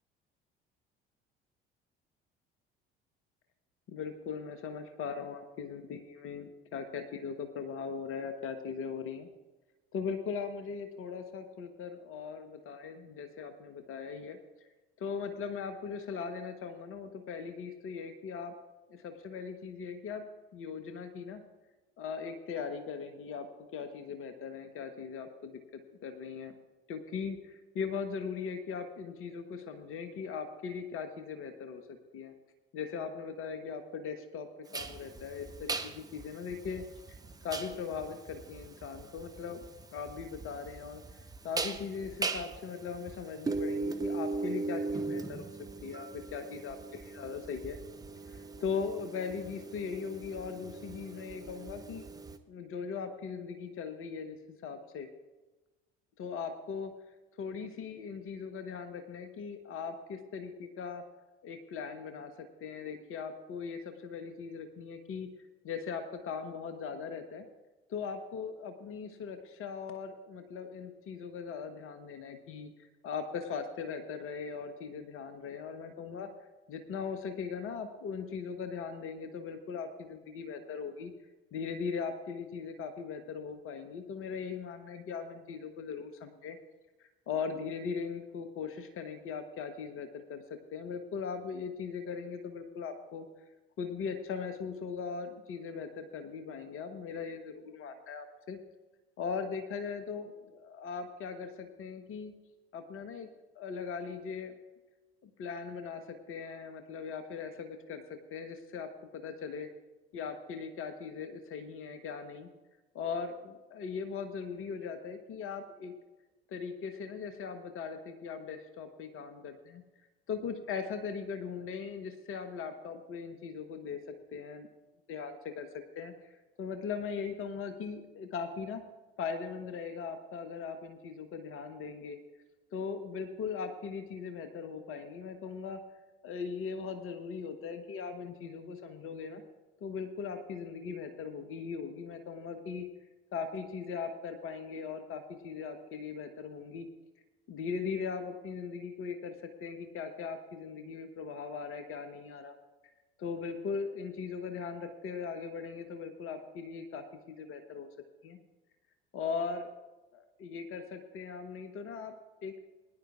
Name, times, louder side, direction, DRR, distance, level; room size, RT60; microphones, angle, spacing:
voice 1, 3.9-9.3 9.9-14.4 15.0-18.5 18.9-20.2 20.5-21.4 22.0-23.5 23.7-26.5 26.9-32.3 32.7-34.5 34.7-36.8 37.4-39.6 39.9-45.5 45.8-47.8 48.3-52.1 52.5-54.4 54.6-55.1 56.2-56.9 57.4-61.0 61.4-62.3 62.6-65.3 65.6-67.4 67.9-76.3 76.7-81.1 81.5-86.6 87.0-93.2 93.8-98.6 99.2-102.3 102.7-103.3 103.5-104.5 105.2-109.7 110.1-112.5 112.9-115.9 116.5-119.8 120.3-124.0 124.3-124.7 125.1-125.7 125.9-126.1 126.6-128.8 129.2-132.2 132.7-135.8 136.2-139.4 139.8-142.8 143.3-146.9 147.5-152.6 153.2-157.9 158.2-158.4 159.1-159.7 160.1-162.1 162.4-162.7, left 6 dB, 45° left, 8 dB, 1.1 m, -39 dB
sound 1, 34.7-52.4, right 3 dB, 10° right, 0.9 m, -39 dB
22.0 x 10.5 x 2.4 m, 1.1 s
figure-of-eight pair, 60°, 30 cm